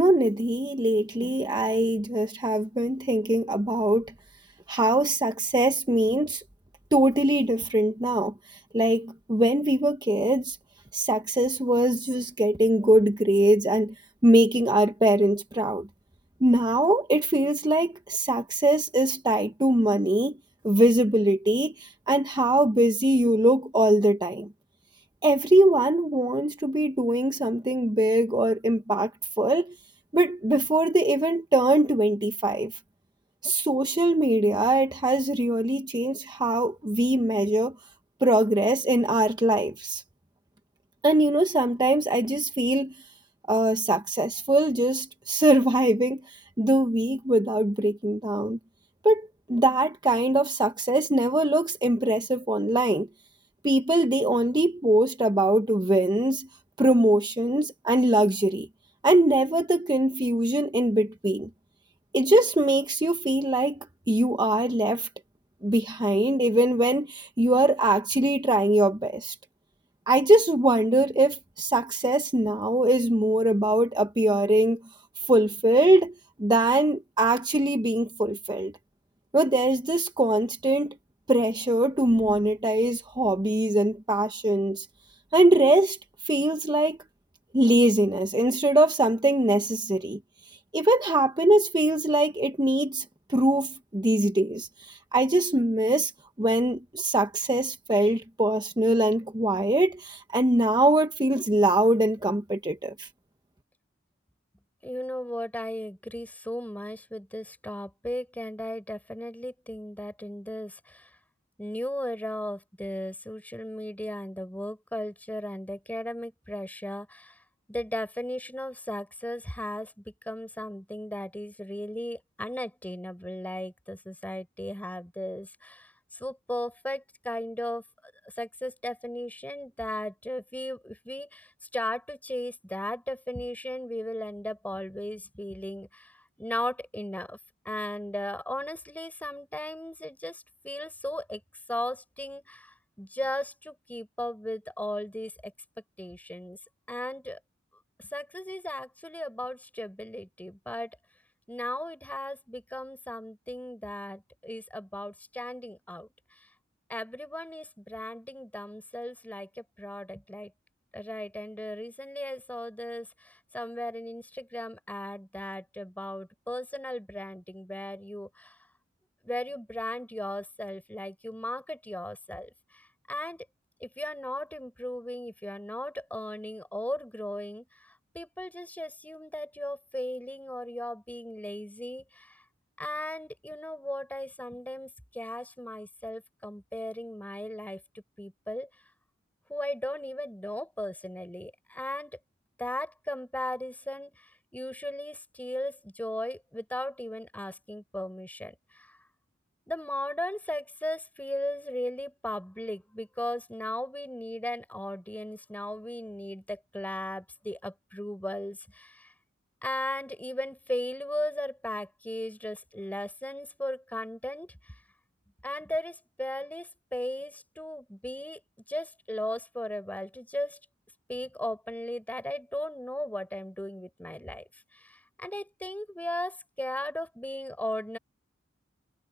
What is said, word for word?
So, Nidhi, lately I just have been thinking about how success means totally different now. Like when we were kids, success was just getting good grades and making our parents proud. Now it feels like success is tied to money, visibility, and how busy you look all the time. Everyone wants to be doing something big or impactful, but before they even turn twenty-five, social media, it has really changed how we measure progress in our lives. And you know, sometimes I just feel uh, successful just surviving the week without breaking down. But that kind of success never looks impressive online. People, they only post about wins, promotions, and luxury, and never the confusion in between. It just makes you feel like you are left behind even when you are actually trying your best. I just wonder if success now is more about appearing fulfilled than actually being fulfilled. You know, there's this constant pressure to monetize hobbies and passions, and rest feels like laziness instead of something necessary. Even happiness feels like it needs proof these days. I just miss when success felt personal and quiet, and now it feels loud and competitive. You know what? I agree so much with this topic, and I definitely think that in this new era of the social media and the work culture and the academic pressure, the definition of success has become something that is really unattainable. Like the society have this so perfect kind of success definition that if we if we start to chase that definition, we will end up always feeling not enough. And uh, honestly, sometimes it just feels so exhausting just to keep up with all these expectations. And success is actually about stability, but now it has become something that is about standing out. Everyone is branding themselves like a product, like right. And uh, recently I saw this somewhere in Instagram ad that about personal branding, where you where you brand yourself, like you market yourself. And if you are not improving, if you are not earning or growing, people just assume that you're failing or you're being lazy. And you know what? I sometimes catch myself comparing my life to people who I don't even know personally. And that comparison usually steals joy without even asking permission. The modern success feels really public because now we need an audience, now we need the claps, the approvals, and even failures are packaged as lessons for content. And there is barely space to be just lost for a while, to just speak openly that I don't know what I'm doing with my life. And I think we are scared of being ordinary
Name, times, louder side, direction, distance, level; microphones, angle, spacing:
voice 1, 0.0-4.1 4.7-6.4 6.9-10.6 10.9-13.9 14.2-15.9 16.4-20.4 20.6-24.5 25.2-29.1 29.4-29.7 30.1-32.8 33.4-37.7 38.2-40.0 41.0-42.9 43.5-48.6 49.0-53.1 53.6-56.5 56.8-58.7 59.0-61.5 62.1-63.8 64.1-65.1 65.6-69.4 70.1-74.8 75.2-76.1 76.4-78.7 79.3-81.0 81.3-84.9 85.3-86.0 86.2-87.0 87.5-90.2 90.7-96.1 96.4-103.1, right 1 dB, 20° right, 1.2 m, -22 dB
voice 2, 104.8-111.1 111.6-117.3 117.7-125.9 126.2-128.1 128.4-137.4 137.6-141.4 141.7-145.5 146.0-146.6 146.9-147.4 148.0-150.9 151.5-156.1 156.9-160.5 160.9-168.5 169.2-172.5 173.1-173.5 173.8-177.7 178.1-182.4 182.8-187.8 188.2-188.7 189.5-192.2 192.6-194.2 194.5-198.5 199.7-209.1 209.6-214.5 215.4-218.4 218.7-220.6 221.1-224.4 224.8-228.0, left 1 dB, 10° left, 7.5 m, -36 dB
head